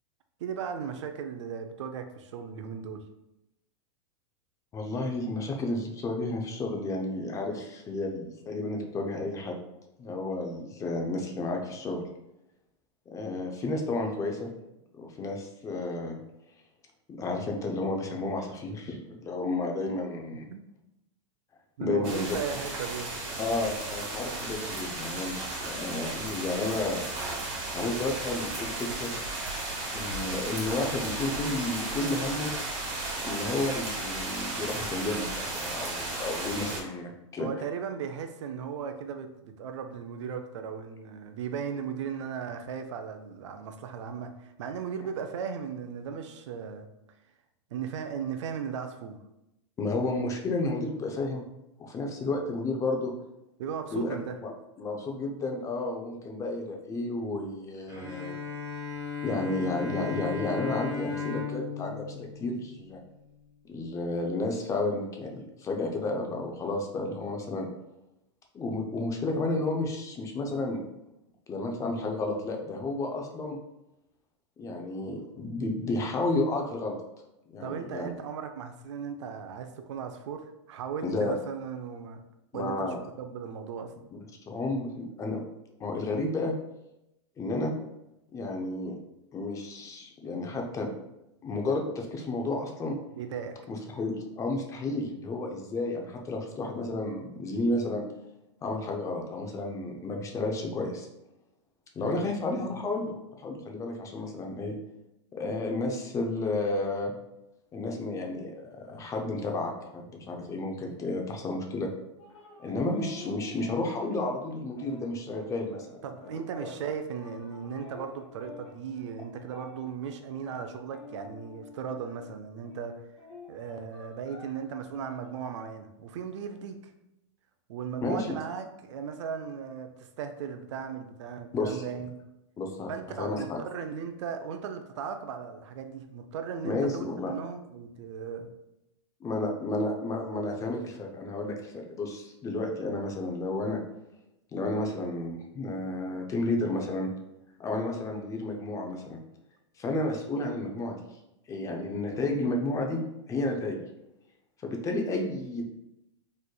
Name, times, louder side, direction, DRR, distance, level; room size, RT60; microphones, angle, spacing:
voice 1, 0.4-3.0 20.5-20.6 21.8-23.2 37.4-46.9 47.7-49.2 53.6-54.4 77.6-82.2 82.5-83.9 93.1-93.6 102.0-102.2 116.0-123.0 123.5-126.9 127.7-132.2 132.9-138.5, right 7 dB, 70° right, 7 dB, 0.5 m, -37 dB
voice 2, 4.7-9.6 10.0-12.0 13.1-14.5 15.0-16.2 17.2-20.5 21.8-22.4 23.4-27.0 27.7-29.1 29.9-32.5 33.2-37.5 49.8-51.4 51.8-53.1 53.9-54.5 54.8-58.4 59.2-63.0 63.6-67.7 68.5-70.8 71.5-73.6 74.6-77.0 77.5-78.1 81.0-81.3 82.5-83.0 84.5-85.4 85.8-86.5 87.4-87.7 88.3-89.0 89.3-90.9 91.4-93.0 93.7-98.1 98.6-101.1 102.0-104.7 105.3-107.1 107.7-111.9 112.6-116.3 116.6-116.7 128.0-128.4 131.5-131.8 132.6-132.9 133.2-133.6 136.6-137.3 139.2-143.8 144.5-147.1 147.6-149.2 149.8-151.0 151.5-153.0 153.3-153.8 154.6-155.6, left 2 dB, 20° left, 2 dB, 0.5 m, -32 dB
sound 1, 22.0-36.8, right 2 dB, 45° right, 1.4 m, -34 dB
Bowed string instrument, 57.9-63.3, left 5 dB, 25° right, 1.0 m, -36 dB
Guitar improvisation, 112.2-122.4 122.6-125.4, left 2 dB, 65° left, 1.4 m, -50 dB
4.1 x 3.1 x 2.2 m, 0.88 s
hypercardioid pair, 130°, 16 cm